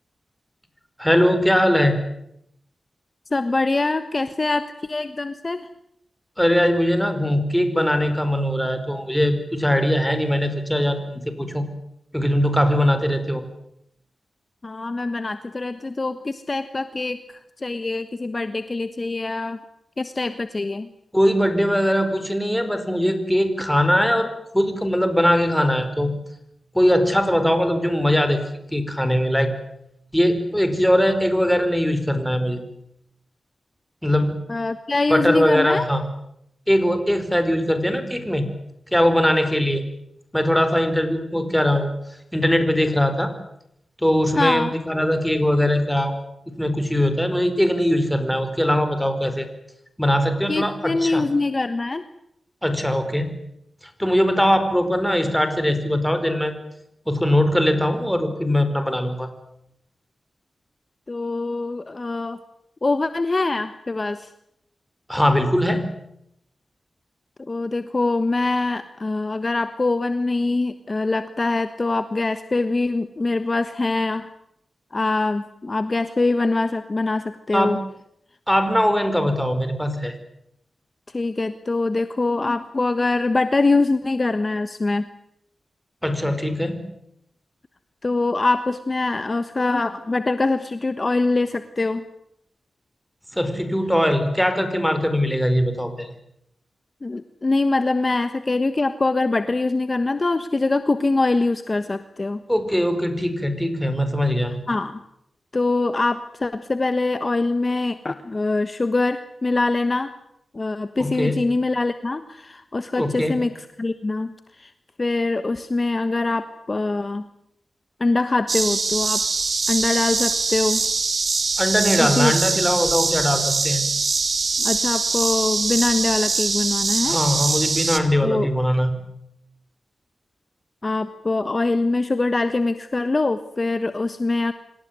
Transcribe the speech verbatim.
Hello, क्या हाल है। सब बढ़िया। कैसे याद किया एकदम से? अरे आज मुझे ना केक बनाने का मन हो रहा है, तो मुझे कुछ आइडिया है नहीं। मैंने सोचा यार तुमसे पूछूं, क्योंकि तुम तो काफी बनाते रहते हो। हाँ, मैं बनाती तो रहती हूँ। तो किस टाइप का केक चाहिए? किसी बर्थडे के लिए चाहिए या किस टाइप का चाहिए? कोई बर्थडे वगैरह कुछ नहीं है, बस मुझे केक खाना है और खुद का मतलब बना के खाना है। तो कोई अच्छा सा बताओ, मतलब जो मजा दे केक खाने में। लाइक ये एक चीज और है, एग वगैरह नहीं यूज करना है मुझे, मतलब अ, क्या यूज बटर नहीं करना वगैरह। है? हाँ, एग एग शायद यूज करते हैं ना केक में, क्या वो बनाने के लिए। मैं थोड़ा सा इंटरव्यू वो क्या रहा इंटरनेट पे देख रहा था, तो उसमें हाँ। दिखा रहा था कि एग वगैरह का उसमें कुछ यूज होता है। मुझे एग नहीं यूज करना है, उसके अलावा बताओ कैसे बना सकते हो थोड़ा केक में अच्छा। यूज नहीं करना है। अच्छा, ओके। तो मुझे बताओ, आप प्रॉपर ना स्टार्ट से रेसिपी बताओ, देन मैं उसको नोट कर लेता हूँ और फिर मैं अपना बना लूंगा। तो ओवन है आपके पास? हाँ, बिल्कुल है। तो देखो, मैं अ, अगर आपको ओवन नहीं अ, लगता है तो आप गैस पे भी मेरे पास है। आ, आप गैस पे भी बनवा सक बना सकते हो। आप आप ना ओवन का बताओ, मेरे पास है। ठीक है, तो देखो, आपको अगर बटर यूज नहीं करना है उसमें, अच्छा, ठीक है। तो आप उसमें अ, उसका बटर का सब्स्टिट्यूट ऑयल ले सकते हो। सब्स्टिट्यूट ऑयल क्या करके मार्केट में मिलेगा, ये बताओ पहले। न- नहीं, मतलब मैं ऐसा कह रही हूँ कि आपको अगर बटर यूज नहीं करना तो आप उसकी जगह कुकिंग ऑयल यूज कर सकते हो। ओके ओके, ठीक है ठीक है, मैं समझ गया। हाँ। तो आप सबसे पहले ऑयल में शुगर मिला लेना। अ, पिसी ओके हुई चीनी मिला लेना। उसको अच्छे ओके से मिक्स कर लेना। फिर उसमें अगर आप अ, अंडा खाते हो तो आप अंडा डाल सकते हो। अंडा नहीं डालना, किसी अंडा के अलावा बताओ क्या डाल सकते हैं। अच्छा, आपको बिना अंडे वाला केक बनवाना है? हाँ हाँ, मुझे बिना अंडे वाला तो केक बनाना है। आप ऑयल में शुगर डाल के मिक्स कर लो। फिर उसमें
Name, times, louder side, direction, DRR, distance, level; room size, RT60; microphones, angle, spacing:
voice 1, 1.0-2.0 6.4-11.7 12.1-13.4 21.1-24.3 24.5-26.1 26.7-28.4 28.7-29.5 30.1-32.6 34.0-34.4 35.1-36.0 36.7-38.5 38.9-39.8 40.3-42.0 42.3-43.3 44.0-46.2 46.6-49.5 50.0-51.2 52.6-53.4 54.0-56.6 57.1-59.3 65.1-65.8 77.5-77.8 78.5-80.2 86.0-86.9 93.3-96.1 102.5-104.6 111.0-111.4 113.0-113.4 121.6-123.9 127.0-129.0, equal, 5° left, 9 dB, 4.8 m, -21 dB
voice 2, 3.3-5.7 14.6-17.2 17.6-19.6 20.0-20.9 34.5-35.8 44.3-44.7 50.5-52.0 61.1-62.4 62.8-64.3 67.5-74.3 74.9-77.8 81.1-85.0 88.0-92.0 97.0-102.4 104.7-105.0 105.5-110.1 110.5-114.3 114.6-114.7 115.0-117.3 118.0-119.2 119.7-120.8 122.0-122.4 124.6-127.2 128.2-128.5 130.8-134.5, left 3 dB, 35° left, 11 dB, 1.3 m, -23 dB
sound 1, 118.5-128.0, right 4 dB, 55° right, 2.5 m, -23 dB
26.5 x 18.0 x 9.5 m, 0.78 s
cardioid pair, 70°, 0 cm